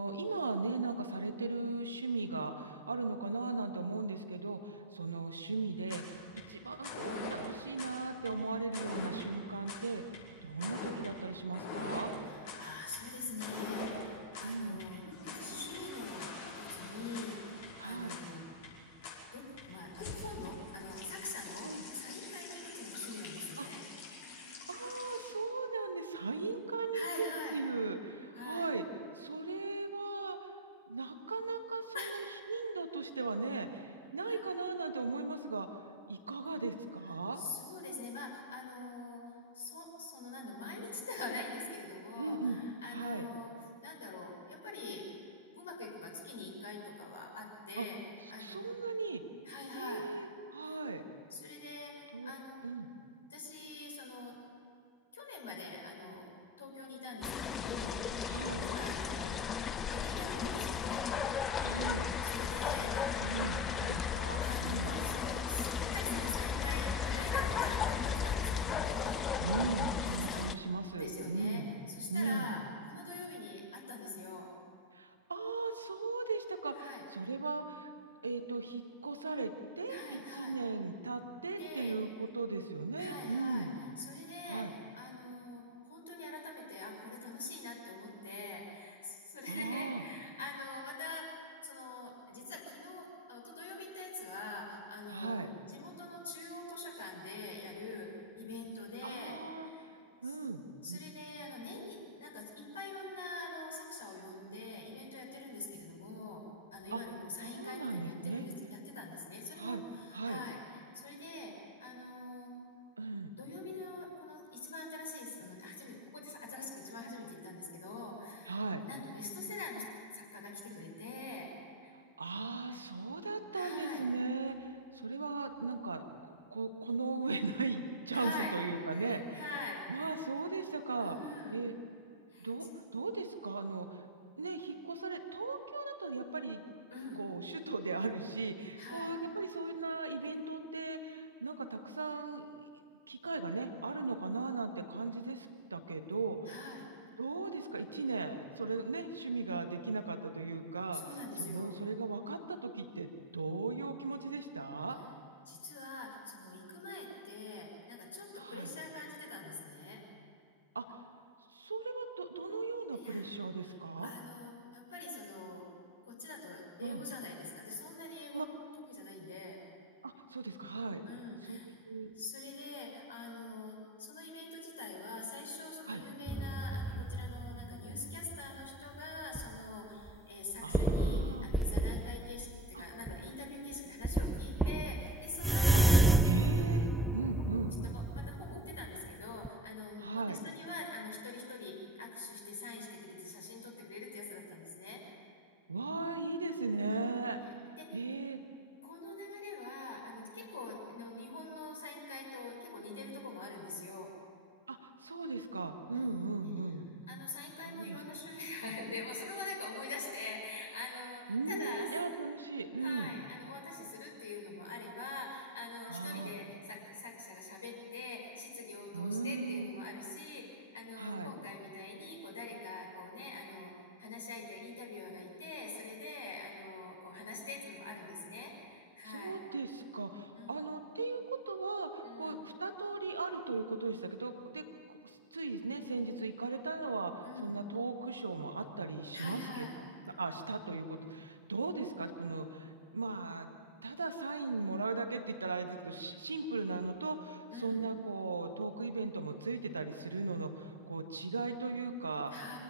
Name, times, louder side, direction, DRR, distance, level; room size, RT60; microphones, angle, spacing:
voice 1, 0.0-10.0 10.4-12.1 14.4-14.8 17.8-18.2 21.6-21.8 23.6-23.7 24.7-28.8 29.1-30.5 30.9-35.7 36.1-37.4 42.2-42.6 42.9-43.3 47.8-47.9 48.4-49.2 49.7-51.0 52.1-52.3 52.6-52.9 58.2-58.7 61.6-62.1 62.8-62.9 63.2-64.9 69.4-71.7 72.1-72.5 74.9-77.9 78.2-83.8 84.5-84.7 89.5-90.0 95.1-95.5 99.0-99.7 100.2-100.6 100.9-101.0 106.9-107.0 107.4-108.4 109.5-109.8 110.1-110.4 113.0-113.3 118.5-118.8 122.2-126.0 126.5-129.4 129.9-131.1 131.5-131.7 132.4-134.0 134.4-136.6 137.2-142.6 143.1-146.5 147.2-151.0 151.4-155.0 158.4-158.7 160.7-161.0 161.5-164.1 166.8-167.0 168.3-168.4 170.0-171.1 171.4-171.6 171.8-172.1 175.9-176.0 180.6-181.5 182.7-182.8 185.7-185.8 186.2-187.8 190.0-190.4 195.7-197.4 197.9-198.4 204.7-206.8 207.6-208.0 211.3-213.1 215.9-216.3 218.9-219.7 221.0-221.3 229.0-239.7 240.2-243.5 243.8-252.3, right 3 dB, 75° right, 7 dB, 1.6 m, -37 dB
sound 1, 5.8-25.3, left 3 dB, 55° left, 5.6 m, -44 dB
voice 2, 12.3-15.0 15.3-18.4 19.3-23.8 26.9-27.6 28.3-28.7 31.9-32.1 34.2-34.4 37.3-45.1 45.5-48.0 48.3-48.6 49.4-50.1 50.6-50.8 51.3-52.6 53.3-54.3 55.1-56.3 56.6-58.3 58.6-59.5 59.9-61.0 62.2-63.2 64.4-69.3 70.0-70.5 71.0-71.6 71.9-72.6 72.9-74.5 76.7-77.0 79.9-80.6 81.6-81.9 83.0-83.7 84.0-99.9 100.2-100.4 100.8-106.4 106.7-112.5 113.4-118.6 118.8-119.9 120.1-122.0 122.7-122.8 123.5-124.0 128.1-128.5 128.9-130.2 131.0-131.6 132.3-132.5 136.9-137.2 138.8-139.1 146.5-146.9 150.9-151.8 154.9-155.0 155.4-160.0 162.9-163.3 163.6-165.7 166.0-168.4 168.9-169.6 171.0-171.8 172.2-186.0 188.1-195.1 196.8-197.2 197.8-197.9 198.8-204.1 205.9-206.3 207.1-211.9 212.8-223.7 224.0-229.3 230.4-230.6 232.0-232.4 237.2-237.6 239.1-239.7 247.5-247.8 252.3-252.6, left 3 dB, 70° left, 0 dB, 6.1 m, -44 dB
sound 2, 57.2-70.6, left 7 dB, 25° left, 0.8 m, -35 dB
sound 3, 176.3-178.4 179.0-179.6 180.1-180.2 180.7-182.3 183.1-183.3 183.7-183.8 184.0-189.1 189.4-189.5, right 2 dB, 5° right, 0.9 m, -30 dB
25.5 x 17.5 x 9.0 m, 2.3 s
figure-of-eight pair, 90°, 0 cm